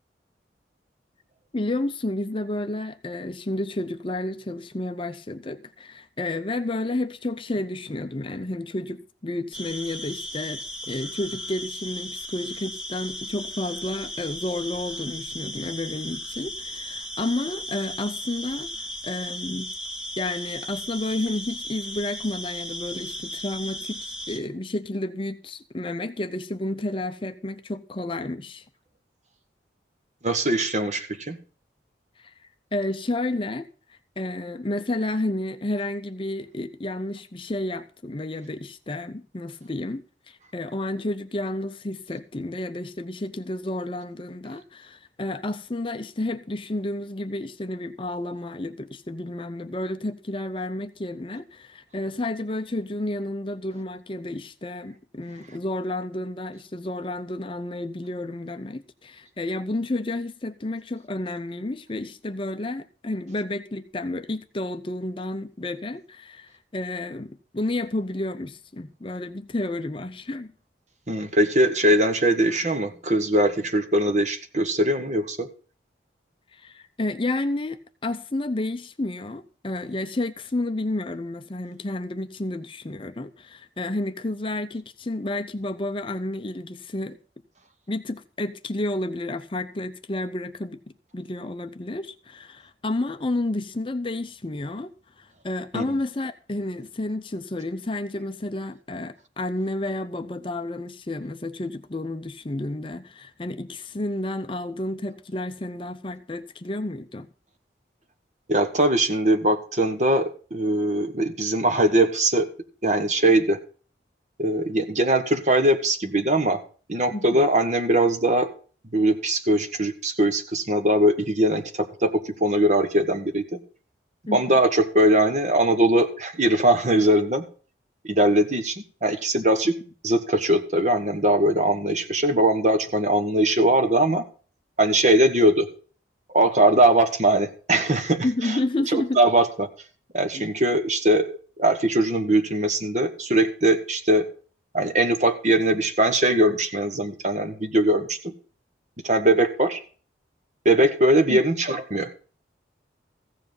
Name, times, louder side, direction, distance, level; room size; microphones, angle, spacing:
voice 1, 1.5-10.6 10.9-19.7 20.2-28.6 32.2-70.5 76.5-87.2 87.9-90.8 91.1-107.3 117.1-117.4 124.3-124.6 138.2-139.2 140.3-140.4 151.3-151.4, left 2 dB, 30° left, 0.6 m, -31 dB
sound 1, 9.5-24.4, equal, 5° right, 1.3 m, -36 dB
voice 2, 30.2-31.4 71.1-75.5 95.7-95.8 108.5-112.5 112.8-113.6 114.4-116.6 116.9-118.5 118.9-123.6 124.3-127.4 128.0-129.7 130.0-134.2 134.8-135.7 136.3-138.6 138.9-139.7 140.1-144.3 144.7-148.3 149.0-149.8 150.6-152.1, right 1 dB, 40° right, 1.3 m, -21 dB
15.0 x 7.5 x 5.4 m
head